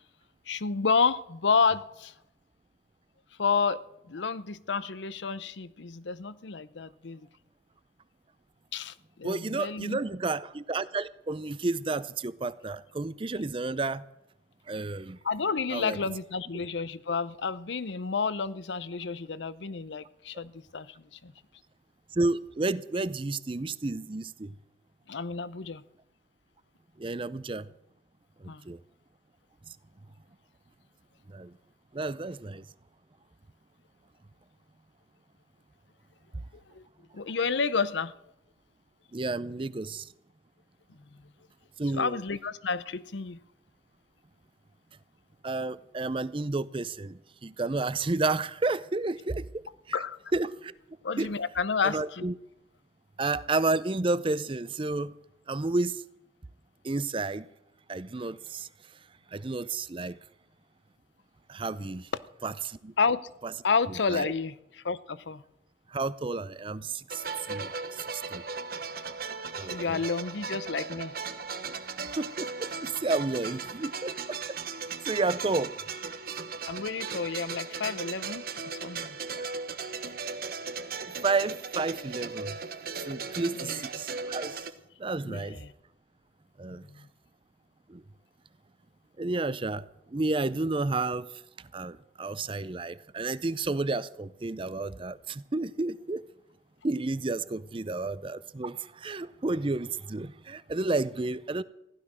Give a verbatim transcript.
ṣùgbọn but for long distance relationship is there's nothing like that basically. But There's you know, you know, barely. you can you can actually communicate that with your partner. Communication is another. Um, I don't really how will like I long put it? distance relationship. I've I've been in more long distance relationships than I've been in like short distance relationships. So where where do you stay? Which states do you stay? I'm in Abuja. You're in Abuja. Hmm. Okay, that's that's that's nice. You're in Lagos now. Yeah, I'm in Lagos. So how is So Lagos life treating you? uh, I'm an indoor person. You cannot ask me that. What do you mean? I cannot I'm ask you. an, I, I'm an indoor person, so I'm always inside. I do not, I do not like have a party, How party kind how of tall are vibe. you? First of all, How tall I am? Six two, six three. you are lonely just like me. See, I'm long. So you're tall. I'm really tall. Yeah, I'm like five eleven or something. Five, five eleven. So close to six. That's, that's nice. Yeah. Uh, Anyhow, Sha, me, I do not have an outside life, and I think somebody has complained about that. A lady has complained about that. But what do you want me to do? I don't like going. I don't.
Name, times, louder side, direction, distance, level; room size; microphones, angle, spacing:
voice 1, 0.5-2.1 3.4-3.8 4.1-7.3 8.7-10.0 15.2-20.9 21.1-21.3 25.1-25.8 28.5-28.6 36.5-36.8 37.1-38.1 41.9-43.4 49.9-50.2 51.0-52.2 63.0-63.3 63.6-65.4 69.7-71.2 76.7-78.4 78.7-79.2 83.6-83.8 85.2-85.7 86.7-87.1, left 5 dB, 80° left, 0.7 m, -30 dB
voice 2, 9.2-14.0 14.7-15.2 15.7-16.0 22.1-24.5 27.0-27.7 28.4-28.8 29.7-29.8 31.3-31.5 31.9-32.7 36.3-36.4 39.1-40.1 41.8-42.2 45.4-50.0 50.3-50.7 51.2-51.3 51.8-52.3 53.2-55.2 55.5-56.0 56.8-57.5 57.9-58.7 59.3-60.2 61.5-62.1 62.4-62.9 63.4-63.5 64.1-64.3 65.9-68.4 69.6-70.0 72.2-74.6 75.0-75.8 79.3-79.4 81.1-82.6 83.0-84.7 85.0-85.6 86.6-86.9 87.9-88.0 89.2-96.2 96.8-101.6, right 3 dB, 30° right, 0.5 m, -31 dB
sound 1, 67.1-84.7, right 5 dB, 55° right, 1.1 m, -37 dB
15.5 x 12.0 x 6.2 m
head